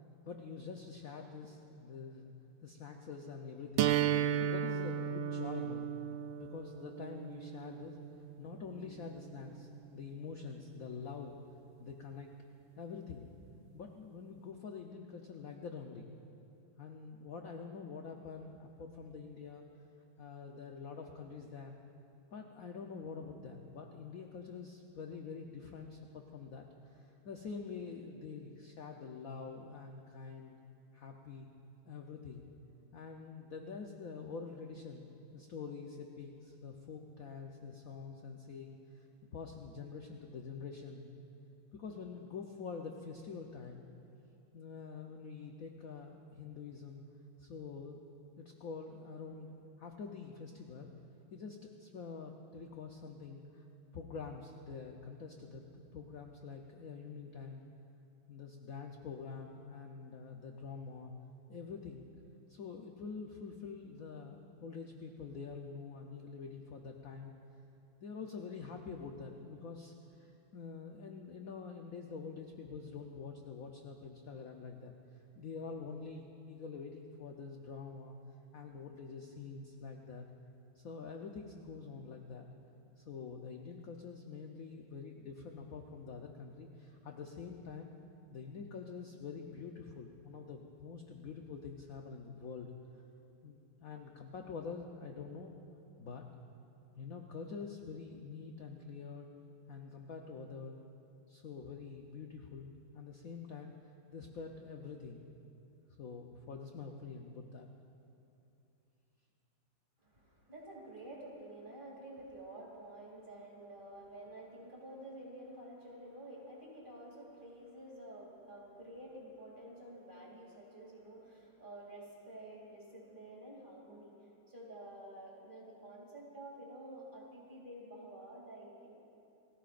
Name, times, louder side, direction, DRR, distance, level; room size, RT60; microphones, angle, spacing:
voice 1, 0.2-2.3 2.6-3.9 4.3-5.9 6.4-8.0 8.4-11.4 11.8-12.3 12.8-13.3 13.7-16.1 16.8-19.6 20.2-21.8 22.3-30.6 30.9-31.5 31.9-32.5 32.9-35.0 35.3-39.1 39.3-41.0 41.7-43.9 44.5-47.0 47.4-48.0 48.4-50.9 51.3-53.7 53.9-57.6 58.3-61.1 61.5-62.1 62.5-67.3 68.0-74.9 75.3-78.2 78.5-80.2 80.7-82.5 83.0-87.9 88.3-92.7 93.4-95.5 96.0-96.2 96.9-99.3 99.7-100.8 101.3-103.7 104.1-105.2 106.0-107.7, left 5 dB, 55° left, 2 dB, 1.0 m, -46 dB
sound 1, 3.8-9.7, right 10 dB, 85° right, 1.4 m, -35 dB
voice 2, 110.0-128.9, right 1 dB, 25° right, -3 dB, 2.8 m, -50 dB
29.5 x 15.5 x 2.5 m, 2.9 s
omnidirectional pair, 2.2 m